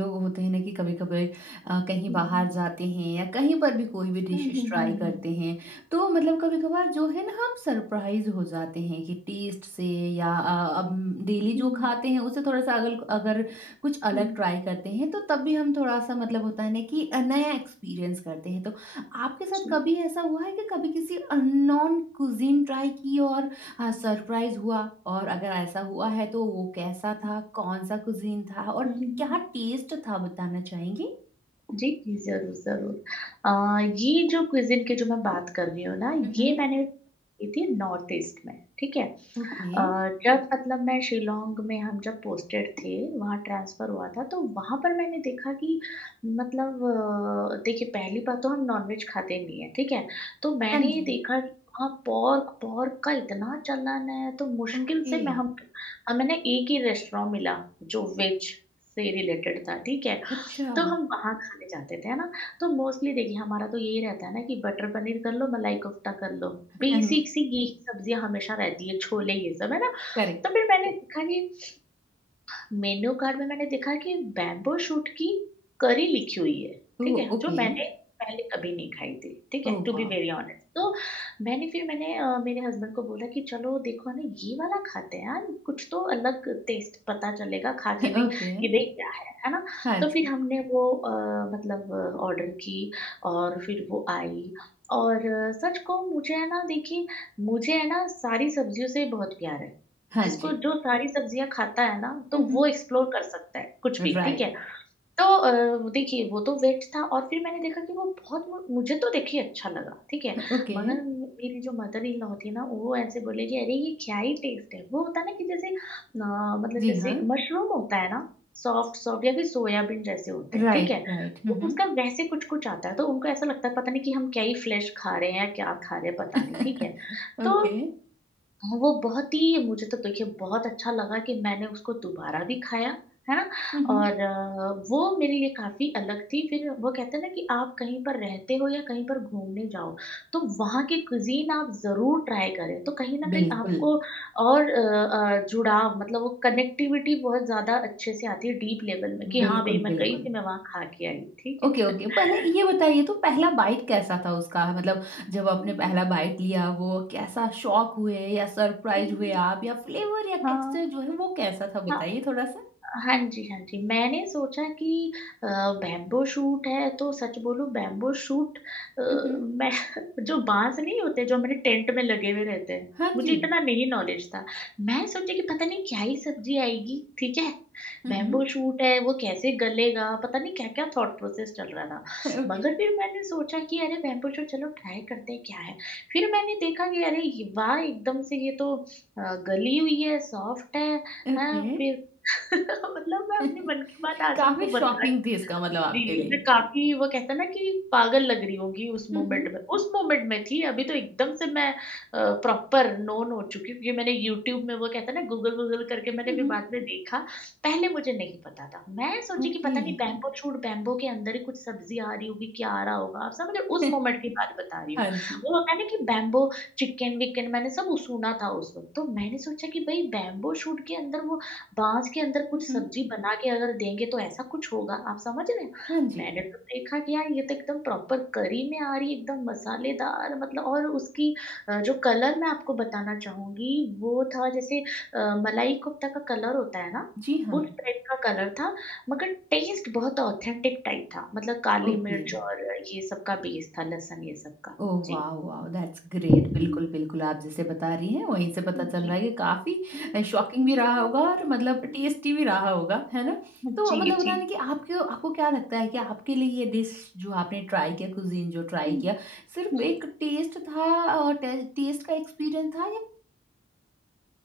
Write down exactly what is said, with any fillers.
लोग होते हैं ना कि कभी-कभी अ, कहीं हुँ, बाहर हुँ। जाते हैं या कहीं पर भी कोई भी हुँ, डिशेज़ हुँ, ट्राई हुँ, हुँ। करते हैं, तो मतलब कभी-कभार जो है ना हम सरप्राइज़ हो जाते हैं कि टेस्ट से या अ, अब डेली जो हुँ, खाते हैं उससे थोड़ा-सा अगल अगर कुछ हुँ। अलग ट्राई करते हैं तो तब भी हम थोड़ा-सा मतलब होता है ना कि अ, नया एक्सपीरियंस करते हैं। तो आपके साथ जी। कभी ऐसा हुआ है कि कभी किसी अननोन कुज़ीन ट्राई की और अ, सरप्राइज़ हुआ? और अगर ऐसा हुआ है तो वो कैसा था? कौन-सा कुज़ीन था और हुँ, हुँ, क्या हुँ। टेस्ट था बताना चाहेंगी? जी, जी, ज़रूर, ज़रूर। अ, ये जो क्विज़िन की जो मैं बात कर रही हूँ ना, हुँ, ये हुँ। मैंने की थी नॉर्थ ईस्ट में, ठीक है? ओके। अ, जब मतलब मैं शिलांग में हम जब पोस्टेड थे, वहाँ ट्रांसफ़र हुआ था, तो वहाँ पर मैंने देखा कि मतलब अ, देखिए पहली बात तो हम नॉन-वेज खाते नहीं हैं, ठीक है? तो हाँ मैंने जी। देखा कि वहाँ पोर्क पोर्क का इतना चलन है, तो मुश्किल ओके। से मैं हम हमें ना एक ही रेस्टोरेंट मिला, जो वेज से रिलेटेड था, ठीक है? अच्छा। तो हम वहाँ खाने जाते थे, है ना? तो मोस्टली देखिए हमारा तो यही रहता है ना कि बटर पनीर कर लो, मलाई कोफ्ता कर लो, हाँ जी। बेसिक सी यही सब्जियाँ हमेशा रहती है, छोले ये सब, है ना? करेक्ट। तो फिर मैंने देखा कि मेन्यू कार्ड में मैंने देखा कि बैम्बू शूट की करी लिखी हुई है, ठीक ओह! है? जो ओके। मैंने पहले कभी नहीं खाई थी, ठीक है? ओह to be wow! Very honest. तो मैंने फिर मैंने अ, मेरे हस्बैंड को बोला कि चलो देखो ना ये वाला खाते हैं यार, कुछ तो अलग टेस्ट पता चलेगा खा के भी ओके। कि भाई क्या है, है ना? हाँ तो फिर जी। हमने वो अ, मतलब ऑर्डर की और फिर वो आई और अ, सच कहूँ मुझे है ना देखिए, मुझे है ना सारी सब्जियों से बहुत प्यार है। हाँ जिसको जी। जो सारी सब्जियाँ खाता है ना, तो हुँ, हुँ। वो एक्सप्लोर कर सकता है, कुछ भी, ठीक राइट। है? तो अ, देखिए वो तो वेज था और फिर मैंने देखा कि वो बहुत मु मुझे तो देखिए अच्छा लगा, ठीक है? ओके। मगर म मेरी जो मदर इन लॉ थी ना, वो ऐसे बोले कि अरे ये क्या ही टेस्ट है? वो होता है ना कि जैसे अ, मतलब जी जैसे हाँ। मशरूम होता है ना, सॉफ्ट सॉफ्ट या फिर सोयाबीन जैसे होते हैं, ठीक राइट, है? राइट। हुँ, तो हुँ। उसका वैसे कुछ-कुछ आता है, तो उनको ऐसा लगता है पता नहीं कि हम क्या ही फ्लेश खा रहे हैं या क्या खा रहे हैं, पता नहीं, ठीक है? तो ओके। हाँ, वो बहुत ही मुझे तो देखिए बहुत अच्छा लगा कि मैंने उसको दोबारा भी खाया, है ना? हुँ, हुँ। और अ, वो मेरे लिए काफ़ी अलग थी। फिर वो कहते हैं ना कि आप कहीं पर रहते हो या कहीं पर घूमने जाओ, तो वहाँ की cuisine आप ज़रूर ट्राई करें। तो कहीं न कहीं बिल्कुल। आपको और अ अ, जुड़ाव मतलब वो कनेक्टिविटी बहुत ज़्यादा अच्छे से आती है डीप लेवल में कि हाँ, भई बिल्कुल, मैं गई बिल्कुल। थी, मैं वहाँ खा के आई। ठीक है? Okay, okay. पहले ये बताइए तो पहला बाइट कैसा था उसका? मतलब जब आपने हुँ, पहला बाइट लिया वो कैसा शॉक हुए या सरप्राइज़ हुए हुँ, आप या फ्लेवर या हाँ, टेक्सचर जो है वो कैसा था हाँ। बताइए थोड़ा-सा? हाँ जी, हाँ जी। मैंने सोचा कि अ, बैम्बू शूट है तो सच बोलूँ बैम्बू शूट अ, हुँ, हुँ। मैं जो बाँस नहीं होते जो हमारे टेंट में लगे हुए रहते हैं, हाँ मुझे जी। इतना नहीं नॉलेज था। मैं सोची कि पता नहीं क्या ही सब्ज़ी आएगी, ठीक है? हुँ, हुँ। बैम्बू शूट है, वो कैसे गलेगा, पता नहीं क्या-क्या थॉट प्रोसेस चल रहा था। ओके। मगर फिर मैंने सोचा कि अरे बैम्बू शूट चलो ट्राई करते हैं क्या है। फिर मैंने देखा कि अरे ये वाह! एकदम से ये तो अ, गली हुई है, सॉफ्ट है, हाँ, ओके। फिर मतलब मैं अपने मन की बात आज काफ़ी उनको बता शॉकिंग थी इसका मतलब आपके जी, मैं लिए। काफ़ी वो कहते हैं ना कि पागल लग रही होंगी उस हुँ, हुँ। मोमेंट में, उस मोमेंट में थी, अभी तो एकदम से मैं अ, प्रॉपर नोन हो चुकी हूँ क्योंकि मैंने यूट्यूब में वो कहते हैं ना गूगल-वूगल करके मैंने हुँ, फिर हुँ। बाद में देखा, पहले मुझे नहीं पता था। मैं सोची कि ओके। पता नहीं बैम्बू शूट बैम्बू के अंदर ही कुछ सब्ज़ी आ रही होगी, क्या आ रहा होगा, आप समझ रहे हो? उस मोमेंट की बात बता रही हूँ। हाँ जी। वो होता है ना कि बैम्बू चिकन-विकन मैंने सब वो सुना था उस वक़्त, तो मैंने सोचा कि भई बैम्बू शूट के अंदर वो बाँस के अंदर कुछ हुँ, हुँ। सब्ज़ी बना के अगर देंगे तो ऐसा कुछ होगा, आप समझ रहे हैं? हाँ जी। मैंने तो देखा कि यार ये तो एकदम प्रॉपर करी में आ रही है, एकदम मसालेदार मतलब और उसकी अ, जो कलर मैं आपको बताना चाहूँगी, वो था जैसे अ, मलाई कोफ्ता का कलर होता है ना, जी हाँ। उस टाइप का कलर था, मगर टेस्ट बहुत ऑथेंटिक टाइप था, मतलब काली ओके। मिर्च और ये सब का बेस था, लहसुन ये सब का। ओह जी। वाओ! वाओ! That's great. बिल्कुल, बिल्कुल, आप जैसे बता रही हैं वहीं से पता चल जी। रहा है कि काफ़ी अ, शॉकिंग भी रहा होगा और मतलब टेस्टी भी रहा होगा, है ना? तो जी, मतलब होता है जी। ना कि आपको आपको क्या लगता है कि आपके लिए ये डिश जो आपने ट्राई किया, कुज़ीन जो ट्राई हुँ, किया, सिर्फ़ हुँ। एक टेस्ट था और टे टेस्ट का एक्सपीरियंस था या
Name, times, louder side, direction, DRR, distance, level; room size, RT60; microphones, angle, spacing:
voice 1, 0.0-28.9 29.2-31.1 36.2-36.6 39.4-39.9 50.7-51.1 54.7-55.4 60.6-60.9 66.9-67.1 70.2-70.4 77.0-77.8 79.6-80.1 88.0-88.7 89.8-90.0 100.1-100.5 102.3-102.6 104.0-104.4 110.5-111.0 116.8-117.2 120.5-121.8 126.3-126.6 127.4-127.9 133.7-134.0 143.2-143.8 149.2-150.3 151.6-160.4 160.7-162.6 169.1-169.4 173.0-173.4 178.0-178.4 182.2-182.7 191.3-191.8 193.4-193.5 194.4-196.4 199.1-199.5 206.3-206.5 209.4-209.9 213.8-213.9 215.0-215.4 222.7-222.8 225.9-226.3 237.2-237.7 241.8-242.4 244.8-253.4 253.8-259.9 260.2-263.0, right 1 dB, 10° right, 0 dB, 0.9 m, -27 dB
voice 2, 2.1-2.4 4.3-5.2 11.5-11.9 14.1-14.3 19.6-19.7 23.9-24.0 28.8-29.3 31.7-36.9 37.4-39.1 39.4-51.4 51.7-55.5 55.7-57.6 57.9-58.6 59.0-66.5 66.8-70.2 70.5-71.7 72.5-75.4 75.8-76.7 77.0-77.9 78.2-80.5 80.7-85.5 85.9-99.7 100.2-103.2 103.5-104.8 105.2-118.2 118.6-127.7 128.6-133.0 133.3-151.6 152.1-152.5 155.6-155.9 159.0-159.4 160.4-160.8 161.9-162.0 162.9-172.9 173.1-192.0 192.2-195.1 195.9-226.4 226.7-237.0 237.5-244.3 244.6-244.7 245.1-245.2 246.3-246.8 248.7-249.1 249.9-250.1 250.6-250.8 251.9-252.0 253.6-254.4 258.8-259.0 259.7-259.9, left 1 dB, 5° left, 3 dB, 1.2 m, -28 dB
7.5 x 5.4 x 4.1 m, 0.37 s
head